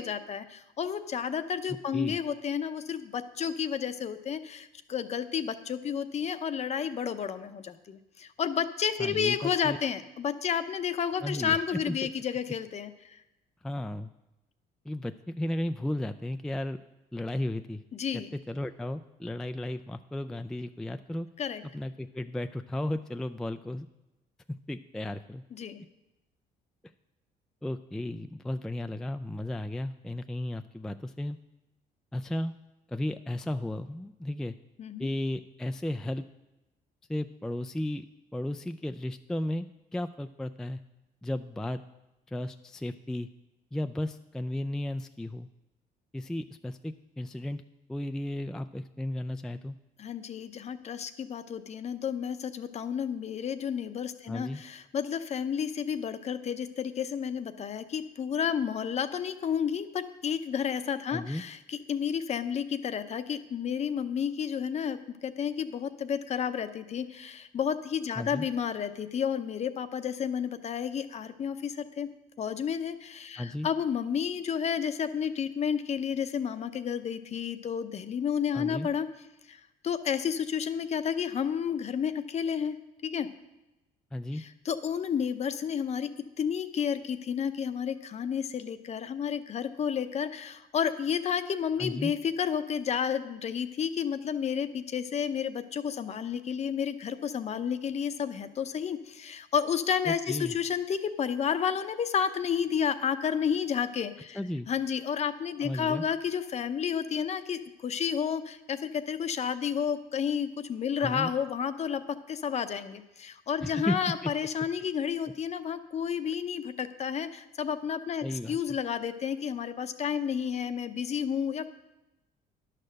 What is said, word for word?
जाता है और वो ज़्यादातर जो ओके। पंगे होते हैं ना, वो सिर्फ़ बच्चों की वज़ह से होते हैं। ग गलती बच्चों की होती है और लड़ाई बड़ों-बड़ों में हो जाती है। और बच्चे हाँ, फिर भी ये एक हो बात तो है। जाते हैं। बच्चे आपने देखा होगा हाँ फिर जी। शाम को फिर भी एक ही जगह खेलते हैं। हाँ, ये बच्चे कहीं न कहीं भूल जाते हैं कि यार लड़ाई हुई थी। जी, कहते चलो हटाओ, लड़ाई-लड़ाई माफ़ करो, गांधी जी को याद करो, करेक्ट। अपना क्रिकेट बैट उठाओ, चलो बॉल को ठीक तैयार करो। जी, ओके, बहुत बढ़िया लगा, मज़ा आ गया कहीं न कहीं आपकी बातों से। अच्छा, कभी ऐसा हुआ हो, ठीक है, हुँ, हुँ। कि ऐसे हेल्प से पड़ोसी पड़ोसी के रिश्तों में क्या फ़र्क पड़ता है जब बात ट्रस्ट, सेफ्टी या बस कन्वीनियंस की हो? किसी स्पेसिफिक इंसिडेंट को लिए आप एक्सप्लेन करना चाहें तो? हाँ जी, जहाँ ट्रस्ट की बात होती है ना, तो मैं सच बताऊँ ना, मेरे जो नेबर्स थे हाँ ना, जी, मतलब फैमिली से भी बढ़कर थे। जिस तरीके से मैंने बताया कि पूरा मोहल्ला तो नहीं कहूँगी, बट एक घर ऐसा हाँ था जी, कि ये मेरी फैमिली की तरह था कि मेरी मम्मी की जो है ना, कहते हैं कि बहुत तबीयत खराब रहती थी, बहुत ही हाँ ज़्यादा जी, बीमार रहती थी और मेरे पापा, जैसे मैंने बताया, कि आर्मी ऑफिसर थे, फौज में थे। हाँ जी, अब मम्मी जो है जैसे अपने ट्रीटमेंट के लिए जैसे मामा के घर गई थी, तो दिल्ली में उन्हें हाँ आना जी, पड़ा। तो ऐसी सिचुएशन में क्या था कि हम घर में अकेले हैं, ठीक है? हाँ जी, तो उन नेबर्स ने हमारी इतनी केयर की थी ना, कि हमारे खाने से लेकर, हमारे घर को लेकर, और ये था कि हाँ मम्मी जी, बेफ़िक्र होके जा रही थी कि मतलब मेरे पीछे से मेरे बच्चों को सँभालने के लिए, मेरे घर को सँभालने के लिए सब हैं तो सही। और उस टाइम ऐसी ओके, सिचुएशन थी कि परिवार वालों ने भी साथ नहीं दिया, आकर नहीं झाँके। अच्छा जी, हाँ जी, और आपने समझ देखा गया। होगा कि जो फैमिली होती है ना, कि खुशी हो या फिर कहते हैं कोई शादी हो, कहीं कुछ मिल हाँ रहा जी। हो, वहाँ तो लपक के सब आ जाएँगे। और जहाँ परेशानी की घड़ी होती है ना, वहाँ कोई भी नहीं भटकता है, सब अपना-अपना सही बात एक्सक्यूज़ है। लगा देते हैं कि हमारे पास टाइम नहीं है, मैं बिज़ी हूँ, या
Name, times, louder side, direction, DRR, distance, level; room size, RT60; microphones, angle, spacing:
voice 1, 0.0-13.2 17.9-18.3 21.4-21.6 25.5-25.8 34.8-35.1 50.0-72.1 72.4-79.1 79.5-82.8 83.0-83.3 84.3-86.1 86.4-104.4 104.7-121.7, left 7 dB, 40° left, 11 dB, 0.7 m, -31 dB
voice 2, 9.0-9.8 11.2-11.6 11.9-12.0 13.6-14.1 14.9-16.8 17.1-17.8 18.1-21.3 21.7-23.9 24.7-25.4 27.6-31.4 32.1-32.5 32.9-34.5 35.0-36.3 37.1-38.1 38.3-39.7 39.9-40.8 41.2-41.8 42.3-43.3 43.7-45.5 46.1-47.6 47.9-49.8 54.3-54.6 61.1-61.4 68.2-68.5 73.4-73.7 78.5-78.9 84.1-84.4 91.8-92.1 100.1-100.5 104.3-104.7 105.6-106.0 111.0-111.3 113.6-114.0 114.2-114.3 118.2-118.6, left 1 dB, 5° left, 9 dB, 0.3 m, -34 dB
11.0 x 6.6 x 6.4 m, 0.99 s
cardioid pair, 110°, 17 cm